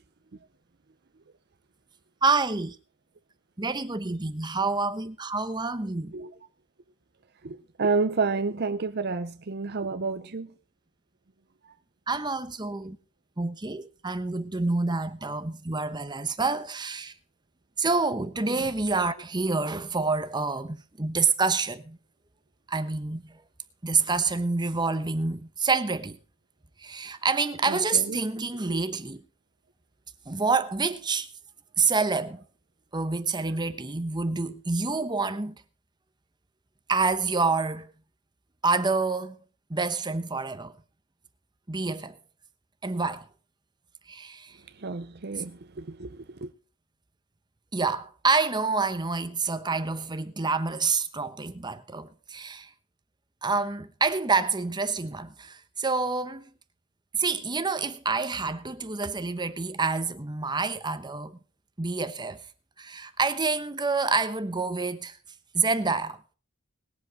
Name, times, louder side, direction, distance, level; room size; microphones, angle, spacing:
voice 1, 2.2-2.8 3.6-6.1 12.1-13.0 13.4-17.1 17.8-22.0 22.7-23.3 23.8-26.2 26.8-29.2 30.3-31.3 31.8-32.4 32.9-35.5 36.9-37.9 38.6-39.4 39.7-40.7 41.7-42.2 42.8-43.3 44.1-44.6 45.3-45.5 47.7-52.7 53.4-56.5 57.1-61.4 61.8-62.4 62.8-65.2 65.5-66.2, right 4 dB, 20° right, 1.0 m, -27 dB
voice 2, 7.4-10.5 11.6-11.7 18.5-18.7 27.7-28.2 28.7-28.9 33.4-33.6 44.8-46.5, right 4 dB, 50° right, 0.7 m, -30 dB
20.0 x 7.7 x 4.7 m
head